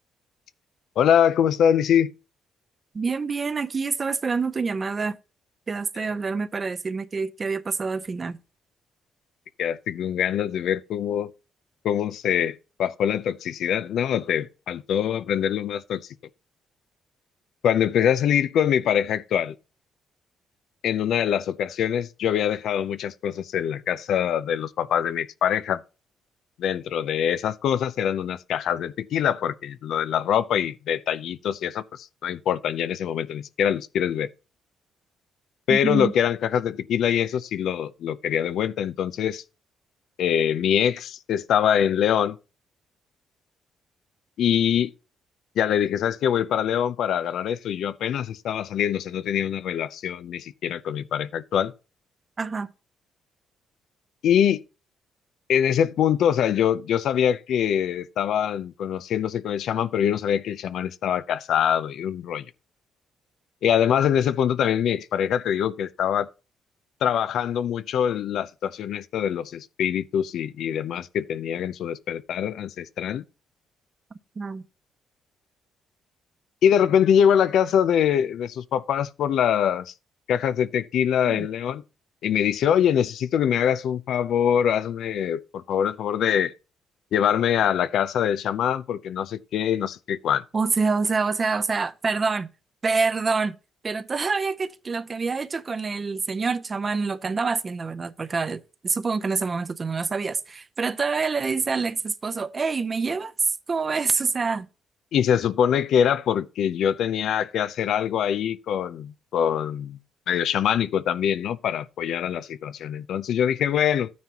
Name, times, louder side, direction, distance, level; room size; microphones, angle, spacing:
voice 1, 1.0-2.1 9.6-11.3 11.8-16.0 17.6-19.5 20.8-25.8 26.6-34.3 35.7-39.4 40.2-42.4 44.4-44.9 45.6-51.7 54.2-54.6 55.5-62.4 63.6-66.3 67.0-73.2 76.6-79.9 80.3-81.8 82.2-86.5 87.1-90.4 105.1-110.0 110.3-114.1, left 9 dB, 75° left, 0.5 m, -24 dB
voice 2, 2.9-5.2 5.7-8.4 35.7-36.1 52.4-52.7 74.4-74.6 81.2-81.5 90.5-92.5 92.8-93.6 93.8-104.7, right 4 dB, 35° right, 0.8 m, -26 dB
12.5 x 9.4 x 3.0 m
cardioid pair, 90°, 0 cm